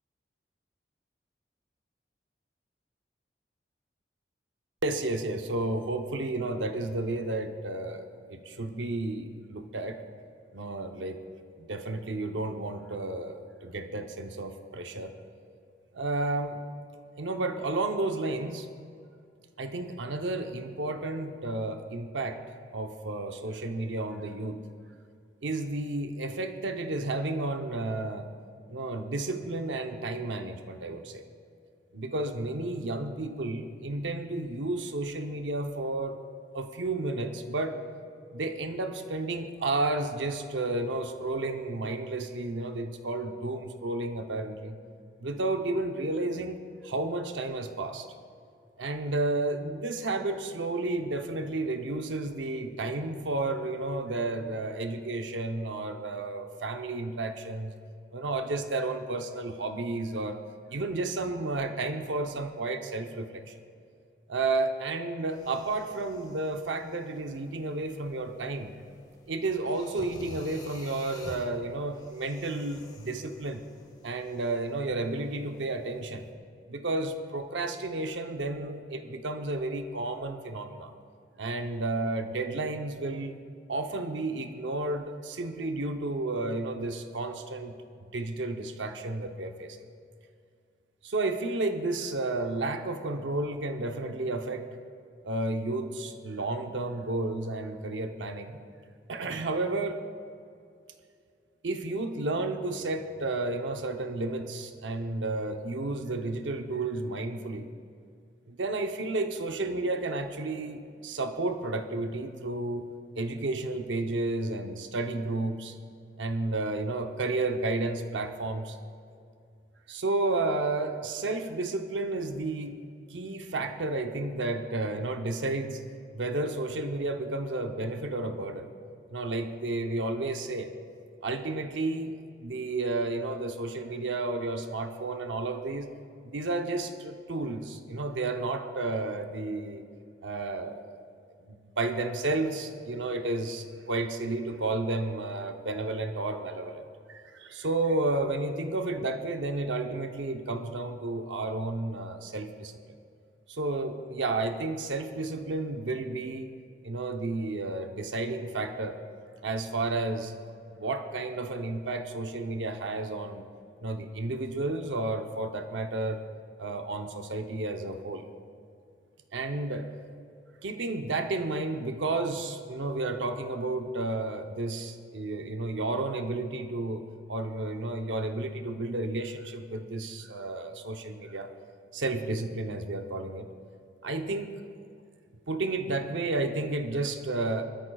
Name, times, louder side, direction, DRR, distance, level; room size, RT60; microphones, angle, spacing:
voice 1, 4.8-10.0 10.5-11.2 11.6-15.1 15.9-16.6 17.2-18.7 19.6-22.4 22.7-24.6 25.4-28.3 28.7-31.2 31.9-36.2 36.5-37.8 38.3-44.8 45.2-48.1 48.8-57.7 58.1-60.4 60.7-63.5 64.3-68.7 69.3-73.6 74.0-76.2 76.7-80.9 81.4-83.4 83.7-87.7 88.1-89.8 91.0-94.7 95.2-98.6 99.1-100.0 101.6-107.7 108.5-115.8 116.2-118.8 119.9-122.8 123.1-125.8 126.1-128.7 129.1-130.7 131.2-135.9 136.2-139.9 140.2-141.0 141.4-152.8 153.5-156.5 156.8-159.0 159.4-160.5 160.8-163.4 163.8-166.2 166.6-168.3 169.3-169.9 170.6-177.0 177.3-181.5 181.9-183.5 184.0-184.5 185.5-187.6, right 2 dB, 85° right, 6 dB, 0.8 m, -32 dB
sound 1, 65.3-76.3, left 1 dB, 20° left, 1.4 m, -51 dB
21.5 x 13.0 x 2.4 m, 2.3 s
head